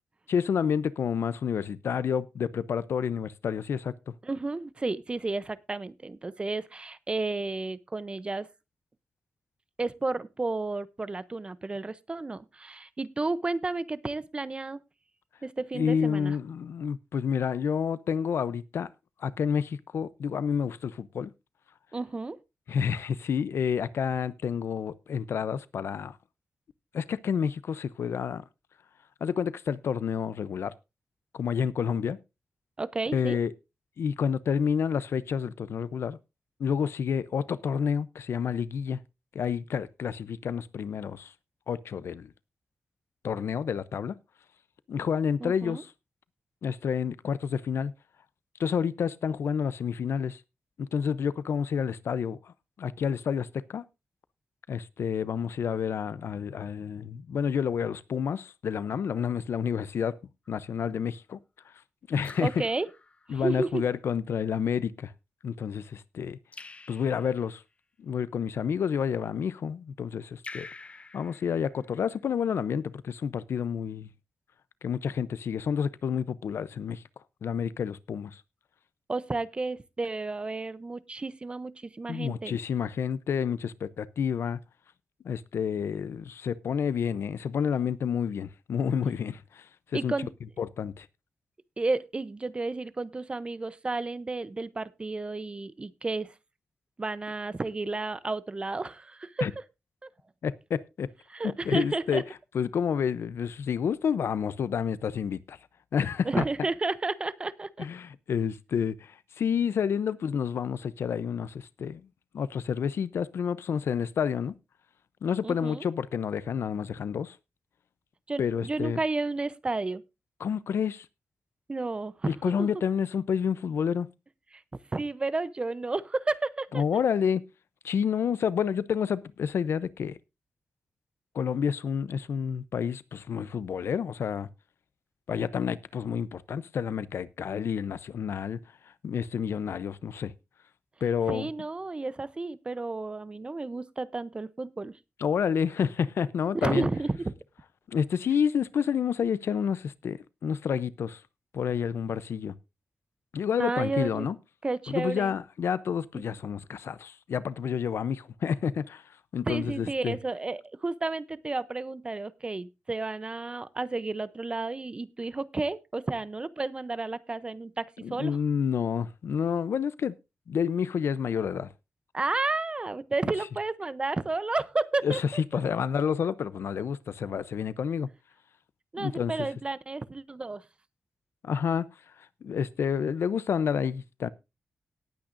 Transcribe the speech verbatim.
Sí, es un ambiente como más universitario, de preparatoria universitario, sí, exacto. Ujú, sí, sí, sí, exactamente. Entonces, eh, con ellas es por, por, por la tuna, pero el resto no. Y tú cuéntame qué tienes planeado este fin de Y semana. mm, pues mira, yo tengo ahorita, acá en México, digo, a mí me gusta el fútbol. Ujú, Sí, eh, acá tengo entradas para... Es que acá en México se juega, haz de cuenta que está el torneo regular, como allá en Colombia, ok, sí. eh, y cuando terminan las fechas del torneo regular, luego sigue otro torneo que se llama Liguilla, que ahí ca- clasifican los primeros ocho del torneo de la tabla, y juegan entre Ujú, ellos, este, en cuartos de final. Entonces ahorita están jugando las semifinales. Entonces pues, yo creo que vamos a ir al estadio, aquí al Estadio Azteca. Este, vamos a ir a ver a- al, al- bueno, yo le voy a los Pumas de la UNAM. La UNAM es la Universidad Nacional de México. ok. Y van a jugar contra el América. Entonces, este, pues voy a ir a verlos. Voy a ir con mis amigos y voy a llevar a mi hijo. Entonces, este, vamos a ir allá a cotorrear. Se pone bueno el ambiente porque es un partido muy, que mucha gente sigue. Son dos equipos muy populares en México, el América y los Pumas. O sea que es- debe haber muchísima, muchísima gente. Muchísima gente, mucha expectativa. Este, se pone bien, ¿eh? Se pone el ambiente muy bien, muy, muy bien. Ese es Y un con, choque importante. y, y yo te iba a decir, con tus amigos salen de- del partido y, y que es, van a seguirla a otro lado. Este, pues como ves, pues, si gustas, vamos, tú también estás invitada. Este, sí, saliendo, pues nos vamos a echar ahí unos, este, otras cervecitas. Primero, pues vamos en el estadio, ¿no? No se puede mucho Ujú. porque no dejan, nada más dejan dos. Yo, Pero yo nunca este, he ido a un estadio. ¿cómo crees? No. Y Colombia también es un país bien futbolero. Sí, pero yo no. Órale, sí, no, o sea, bueno, yo tengo esa, esa idea de que Colombia es un, es un país, pues, muy futbolero, o sea, allá también hay equipos muy importantes, está el América de Cali, el Nacional, este, Millonarios, no sé, Sí, pero, no, y es así, pero a mí no me gusta tanto el fútbol. órale, no, está bien. Este, sí, después salimos ahí a echar unos, este, unos traguitos, por ahí algún barcillo. Digo algo Ay, tranquilo, oye, ¿no? qué Porque pues chévere. ya, ya todos pues ya somos casados. Y aparte pues yo llevo a mi hijo. Sí, Entonces, sí, sí, este, eso. Eh, justamente te iba a preguntar, ok, se van a, a seguir al otro lado y, y tu hijo qué? O sea, no lo puedes mandar a la casa en un taxi solo. no, no, bueno, es que de- mi hijo ya es mayor de edad. Ah, entonces sí lo Sí. puedes mandar solo. O sea, sí, podría mandarlo solo, pero pues no le gusta, se va, se viene conmigo. No, sí, pero Entonces, el este, plan es los dos. ajá, este, le gusta andar ahí,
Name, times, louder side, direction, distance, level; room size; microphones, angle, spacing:
voice 1, 0.3-4.1 15.7-18.9 19.2-21.3 22.7-26.2 26.9-28.4 29.2-30.7 31.3-32.2 33.1-33.5 34.0-36.2 36.6-39.0 39.3-41.3 41.7-42.3 43.2-44.1 44.9-45.9 46.6-47.9 48.6-50.4 50.8-53.8 54.7-60.2 60.5-61.4 62.1-62.5 63.3-65.1 65.4-66.4 66.9-67.6 68.0-70.7 71.1-74.1 74.8-77.0 77.4-78.4 82.1-84.6 85.2-89.7 89.9-90.1 90.6-91.1 99.4-99.5 100.4-101.1 101.4-102.2 102.5-105.6 105.9-106.4 107.8-112.1 112.3-114.6 115.2-117.4 118.4-119.0 120.4-121.1 122.3-124.1 126.7-127.4 127.8-130.2 131.3-134.5 135.3-138.6 139.0-140.3 141.0-141.5 145.2-146.9 147.9-151.2 151.5-152.5 153.3-154.4 154.9-159.0 159.3-160.2 168.0-170.2 170.5-171.7 175.0-178.1 179.0-179.3 181.4-181.9 182.2-184.3, left 7 dB, 85° left, 0.6 m, -29 dB
voice 2, 4.2-8.5 9.8-14.8 15.4-16.4 21.9-22.4 32.8-33.4 45.4-45.8 62.4-62.9 63.3-63.8 79.1-82.5 89.9-90.3 91.8-96.3 97.0-99.5 100.0-100.1 101.3-102.2 106.2-107.9 115.4-115.9 118.3-120.0 121.7-122.3 122.6-122.7 124.5-124.6 124.9-127.0 141.3-145.0 146.6-147.3 153.6-154.3 154.6-155.4 159.5-168.4 172.1-175.6 178.9-180.6, right 3 dB, 25° right, 0.7 m, -32 dB
Raindrop / Drip, 60.5-60.9 62.2-63.6 66.5-67.6 70.4-72.2, left 3 dB, 30° left, 0.6 m, -48 dB
18.5 x 8.8 x 2.6 m
wide cardioid pair, 125°, 4 cm